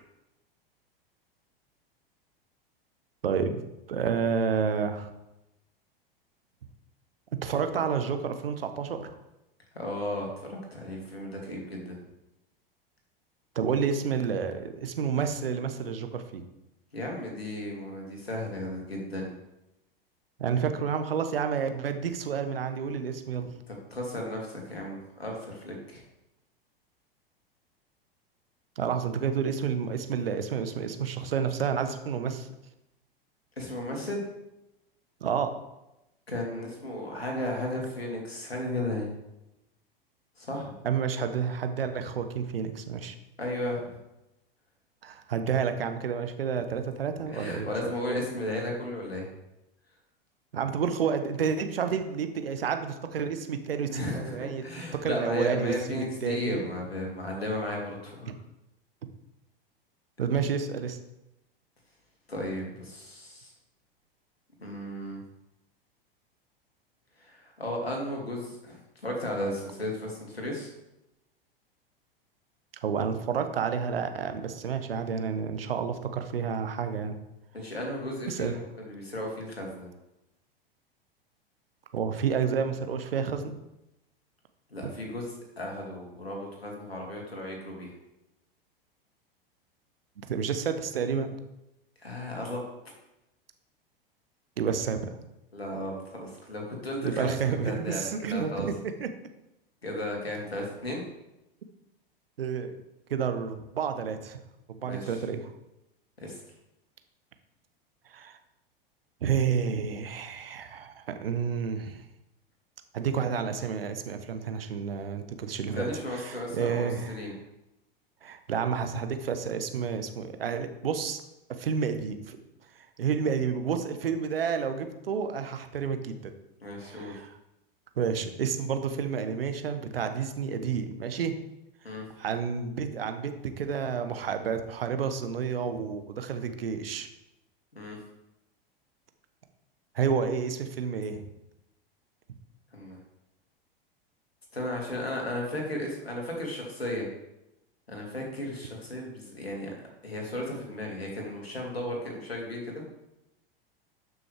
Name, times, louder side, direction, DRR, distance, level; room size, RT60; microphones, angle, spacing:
voice 1, 3.2-3.6 3.9-5.1 7.3-9.2 13.5-16.4 20.4-23.5 28.8-32.5 35.2-35.5 40.8-43.1 45.0-47.9 50.5-54.6 55.0-56.7 60.2-61.0 72.8-77.1 78.2-78.6 81.9-83.6 84.8-84.9 90.2-91.3 94.6-95.0 97.0-99.1 102.4-102.7 103.1-104.4 104.7-105.5 108.1-108.4 109.2-112.0 112.9-117.4 118.2-121.2 121.5-122.4 122.8-126.3 126.8-127.3 128.0-131.3 132.2-137.1 139.9-141.3, right 6 dB, 70° right, 8 dB, 1.0 m, -30 dB
voice 2, 9.7-12.0 16.9-19.4 23.7-26.0 33.6-34.2 36.3-39.1 40.4-40.7 43.4-44.0 47.3-49.3 53.9-58.3 62.3-63.5 64.6-65.2 67.2-70.7 77.5-79.9 84.7-85.3 85.6-87.9 92.0-92.6 95.5-97.4 97.6-98.7 99.8-101.0 104.8-105.2 106.2-106.4 115.7-117.3 126.6-127.1 131.8-132.1 137.7-138.0 142.7-143.0 144.5-147.1 147.9-149.7 150.0-152.8, left 1 dB, 85° left, 0 dB, 2.5 m, -35 dB
12.0 x 6.1 x 3.4 m, 0.91 s
figure-of-eight pair, 90°, 30 cm